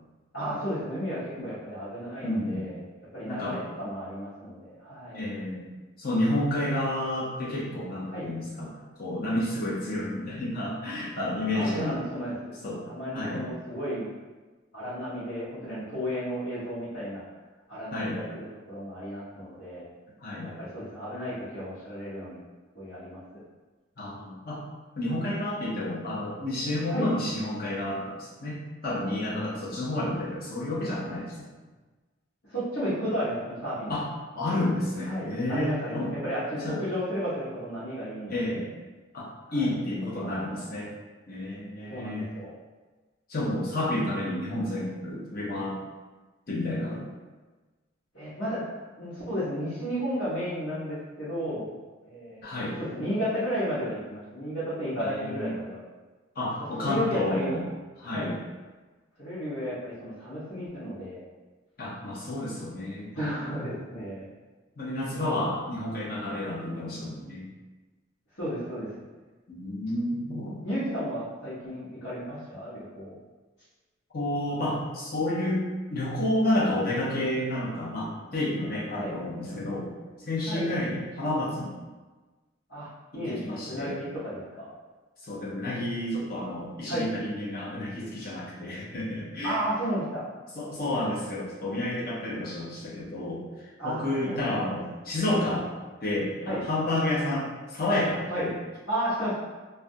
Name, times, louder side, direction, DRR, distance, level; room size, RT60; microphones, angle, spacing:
voice 1, 0.3-2.8 3.1-5.3 8.1-8.3 11.5-12.5 12.8-14.1 14.7-17.2 17.7-19.9 20.6-22.4 22.7-23.4 26.9-27.1 32.5-34.0 35.1-38.6 39.5-39.7 40.1-40.9 41.9-42.5 48.1-48.7 49.0-51.7 52.0-55.8 56.6-57.6 58.0-58.3 59.2-61.2 63.1-64.3 68.3-69.1 70.6-73.2 78.9-79.2 80.5-80.7 82.7-82.9 83.1-84.7 86.9-87.1 89.4-90.2 93.8-94.8 96.4-96.6 98.3-98.5 98.9-99.3, equal, 65° left, -14 dB, 1.0 m, -33 dB
voice 2, 2.2-2.7 3.3-3.6 5.1-5.6 6.0-8.7 9.0-12.0 12.6-12.8 13.1-13.5 17.9-18.2 20.2-20.5 24.0-24.6 25.0-31.5 33.9-34.0 34.3-36.1 36.6-36.8 38.3-38.6 39.1-40.9 41.3-42.3 43.3-45.8 46.5-47.0 52.4-52.8 55.0-55.6 56.4-57.6 58.0-58.4 61.8-63.1 64.8-67.4 69.5-70.6 74.1-75.6 75.9-79.9 80.2-81.8 83.1-83.9 85.2-89.6 90.6-93.4 93.8-95.7 96.0-98.6, left 1 dB, 45° left, -6 dB, 0.6 m, -30 dB
2.4 x 2.2 x 2.6 m, 1.3 s
head